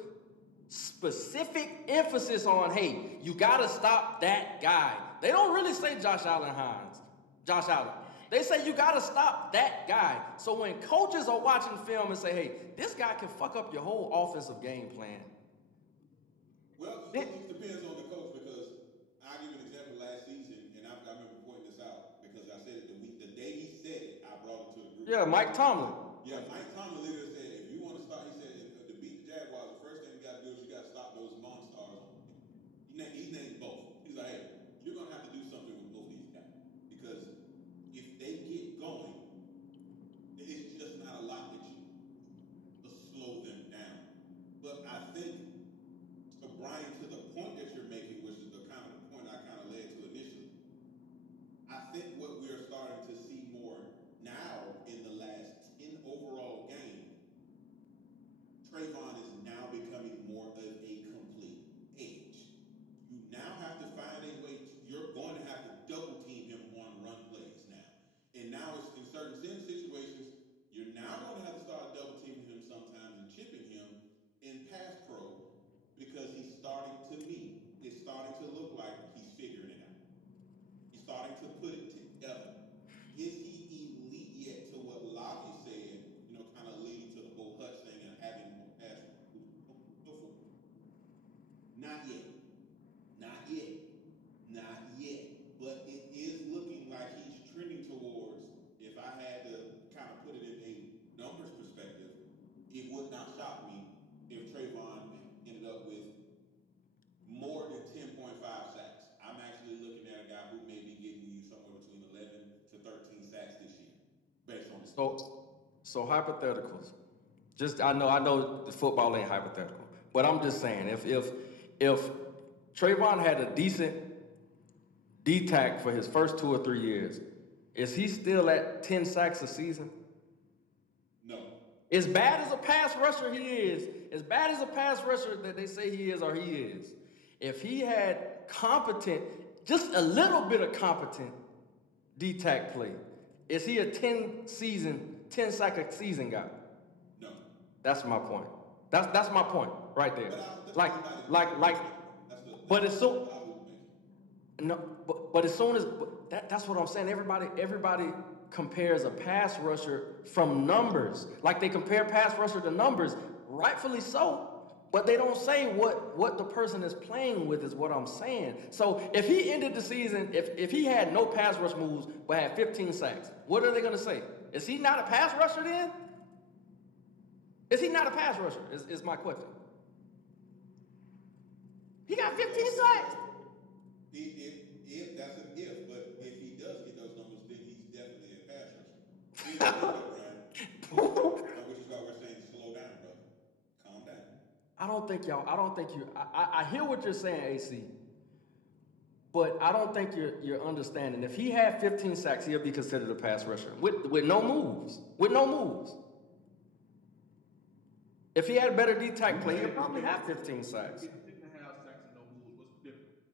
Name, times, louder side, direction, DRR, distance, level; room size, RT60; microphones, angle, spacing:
voice 1, 0.7-6.9 7.5-7.9 8.3-12.5 12.8-15.2 17.1-17.2 25.1-25.9 37.7-37.8 39.5-40.4 42.5-42.6 44.4-44.6 45.9-46.0 82.9-83.0 115.0-115.1 115.8-116.8 117.6-119.9 120.1-121.3 121.8-122.1 122.8-123.9 125.3-127.1 127.7-129.9 131.9-133.8 134.1-136.8 137.4-138.1 138.5-139.2 139.7-141.3 142.2-143.0 143.5-145.0 145.3-146.5 147.8-148.5 148.9-150.3 150.8-150.9 151.3-151.8 152.7-153.1 154.6-154.8 155.1-155.9 156.3-158.2 158.5-160.0 160.3-163.1 163.5-164.4 164.9-173.2 173.5-174.2 174.5-175.9 177.7-179.5 182.1-183.0 189.3-189.9 190.5-191.3 194.8-197.9 199.3-205.8 208.4-210.9, left 6 dB, 45° left, 10 dB, 1.0 m, -30 dB
voice 2, 16.8-18.7 19.2-25.1 26.2-32.1 32.9-34.4 34.8-36.5 36.9-37.3 37.9-39.2 40.4-41.8 42.8-44.0 44.6-45.3 46.4-50.5 51.7-53.9 54.2-57.1 58.7-61.6 61.9-62.5 63.1-67.9 68.3-70.3 70.7-73.9 74.4-75.4 76.0-77.5 77.8-79.9 80.9-82.5 83.1-86.0 86.3-89.1 89.3-89.4 90.0-90.3 91.7-92.2 93.1-93.7 94.4-95.3 95.6-98.5 98.8-102.1 102.7-103.8 104.3-106.1 107.2-113.9 114.5-115.1 131.2-131.5 147.2-147.4 150.3-151.8 152.3-153.9 182.3-183.2 184.1-184.6 184.8-188.9 189.4-190.4 190.9-191.3 191.6-193.3 193.8-194.3, right 3 dB, 70° right, -5 dB, 3.7 m, -48 dB
voice 3, 209.3-213.0, equal, 10° right, -8 dB, 3.1 m, -45 dB
19.0 x 8.8 x 3.1 m, 1.3 s
cardioid pair, 90°, 20 cm